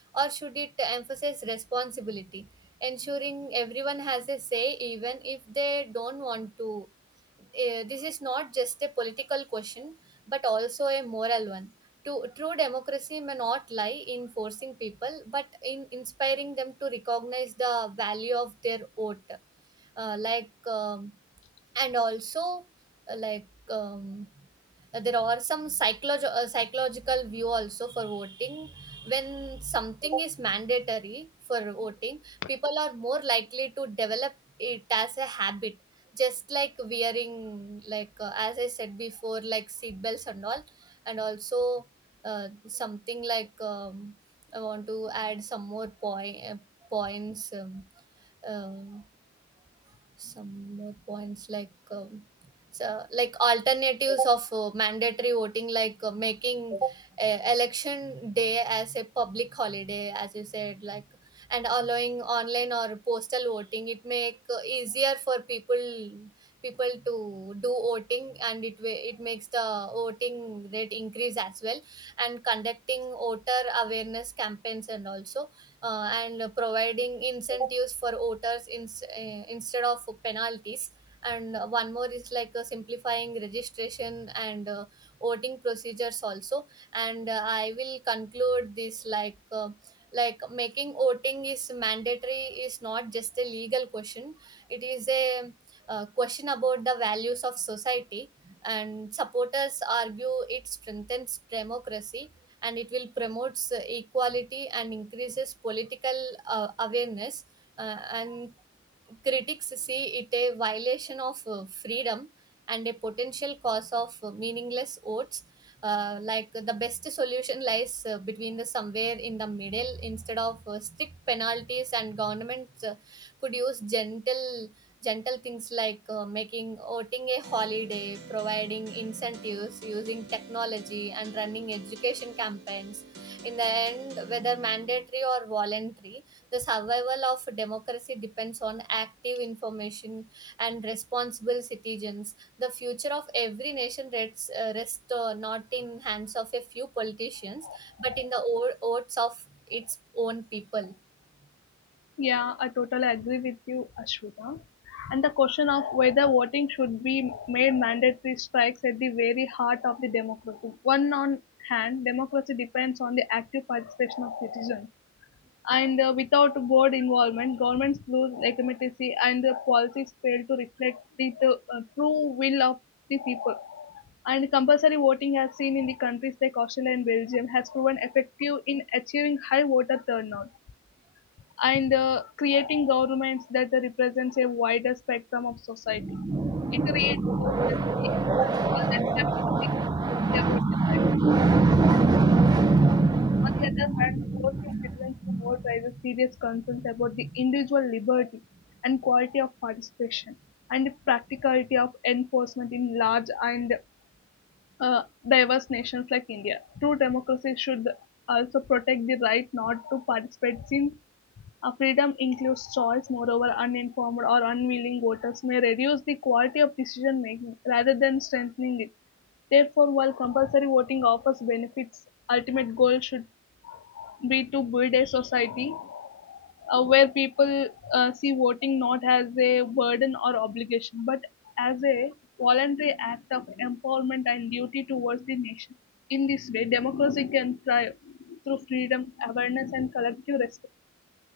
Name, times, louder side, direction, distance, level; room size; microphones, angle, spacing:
voice 1, 0.1-2.5 2.8-6.9 7.5-9.9 10.3-11.7 12.0-19.4 20.0-21.1 21.7-22.6 23.1-24.3 24.9-34.3 34.6-35.8 36.1-40.6 41.1-41.8 42.2-44.1 44.5-46.6 46.9-47.8 48.4-49.0 50.2-52.2 52.7-61.0 61.4-66.3 66.6-80.9 81.2-84.9 85.2-89.7 90.1-95.5 95.9-102.3 102.6-107.4 107.8-108.5 109.2-112.3 112.7-124.7 125.0-142.3 142.6-149.4 149.7-149.8 150.1-150.9 185.9-195.8 196.7-197.3, right 4 dB, 20° right, 0.3 m, -30 dB
sound 1, 127.4-135.1, right 4 dB, 60° right, 1.2 m, -46 dB
voice 2, 152.2-154.6 154.9-164.9 165.6-172.8 173.1-173.9 174.2-180.5 181.6-186.0 186.9-187.5 190.3-190.6 193.6-194.1 194.4-194.5 195.0-195.1 195.4-198.3 198.8-200.3 200.7-203.8 204.8-208.0 208.3-210.9 211.6-218.9 219.5-221.9 222.3-223.2 223.6-231.2 231.6-232.1 232.4-235.7 236.1-238.0 238.3-240.7, left 8 dB, 65° left, 0.3 m, -25 dB
5.9 x 3.0 x 2.3 m
head